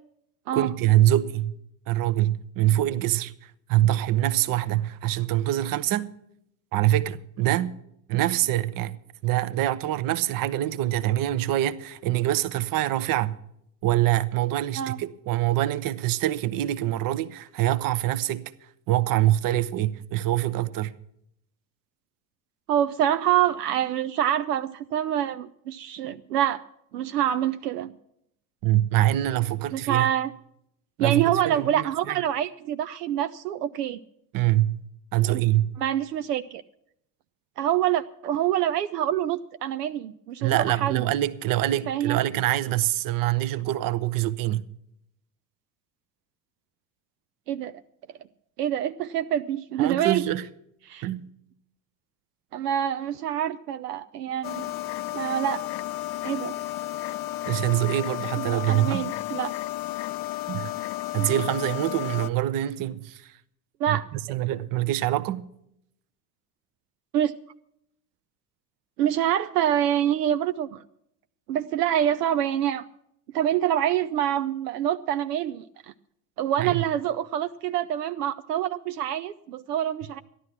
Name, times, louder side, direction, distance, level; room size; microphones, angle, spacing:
voice 1, 0.5-1.5 1.9-6.1 6.7-7.8 8.1-9.0 9.2-13.4 13.8-18.4 18.9-20.9 28.6-30.1 31.0-32.2 34.3-34.8 35.1-35.7 40.4-44.6 49.8-50.5 51.0-51.3 57.5-59.0 60.5-60.8 61.1-63.3 63.9-65.4 76.6-76.8, right 14 dB, 40° right, 0.8 m, -25 dB
voice 2, 22.7-26.6 26.9-27.9 29.7-30.3 31.0-34.0 35.3-35.4 35.8-36.6 37.6-41.0 41.9-42.2 47.5-47.7 48.6-50.2 50.9-51.1 52.5-54.6 55.1-55.6 56.2-56.6 58.5-59.5 61.2-61.3 63.8-64.1 67.1-67.3 69.0-70.8 71.5-72.9 73.3-75.6 76.4-80.2, right 11 dB, 70° right, 0.6 m, -26 dB
sound 1, 54.4-62.3, left 15 dB, 50° left, 0.6 m, -32 dB
14.0 x 11.5 x 5.9 m
figure-of-eight pair, 65°, 49 cm